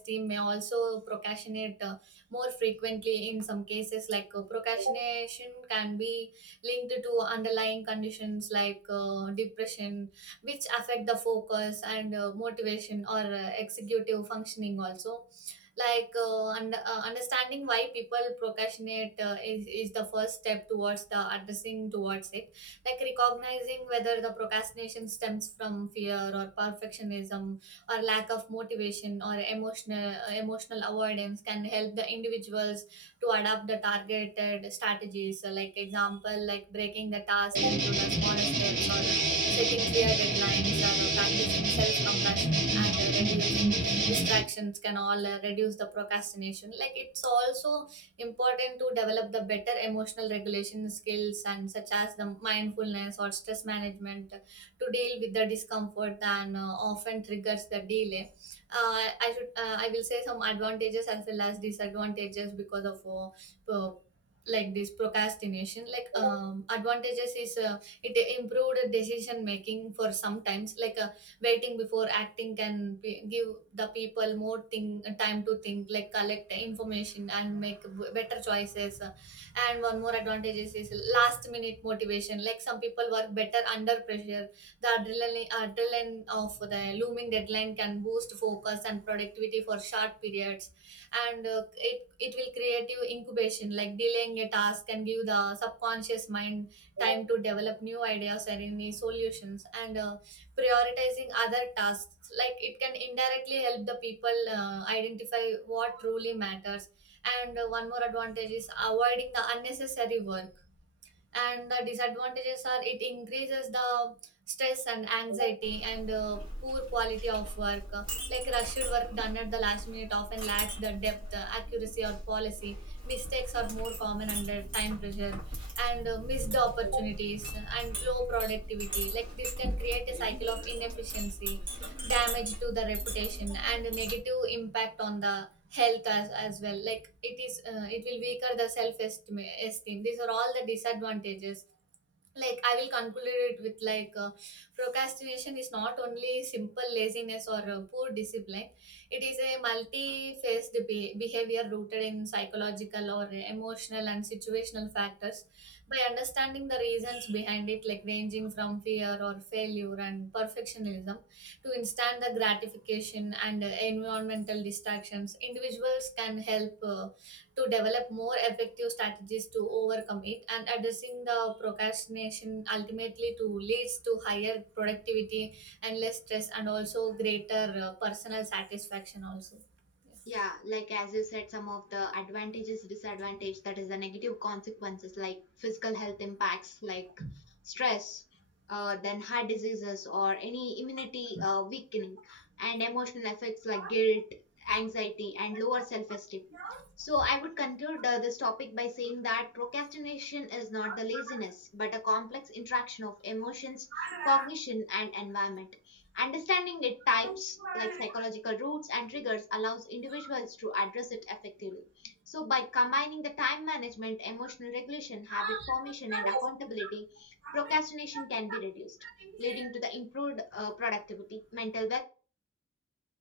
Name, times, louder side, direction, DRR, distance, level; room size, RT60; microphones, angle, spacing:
voice 1, 0.0-2.0 2.3-63.9 64.5-90.6 90.8-106.9 107.2-110.5 111.3-114.1 114.5-125.4 125.8-141.6 142.4-179.6 187.2-187.3 193.7-193.9 195.8-195.9 196.5-196.8 200.8-201.4 203.9-204.5 207.2-208.0 210.2-210.3 215.3-215.7 216.1-216.4 216.8-216.9 217.4-217.8 218.5-218.6 219.0-219.7, right 4 dB, 65° right, 5 dB, 0.6 m, -33 dB
sound 1, 37.6-44.4, right 2 dB, 45° right, 0.9 m, -28 dB
Chink clink, 115.6-134.2, right 1 dB, 25° right, 1.2 m, -38 dB
voice 2, 180.3-185.3 185.6-187.0 187.7-188.2 188.7-194.2 194.6-196.4 197.0-203.9 204.2-211.8 212.3-219.0 219.4-222.0, left 2 dB, 65° left, 7 dB, 0.6 m, -34 dB
3.1 x 2.1 x 2.7 m, 0.34 s
head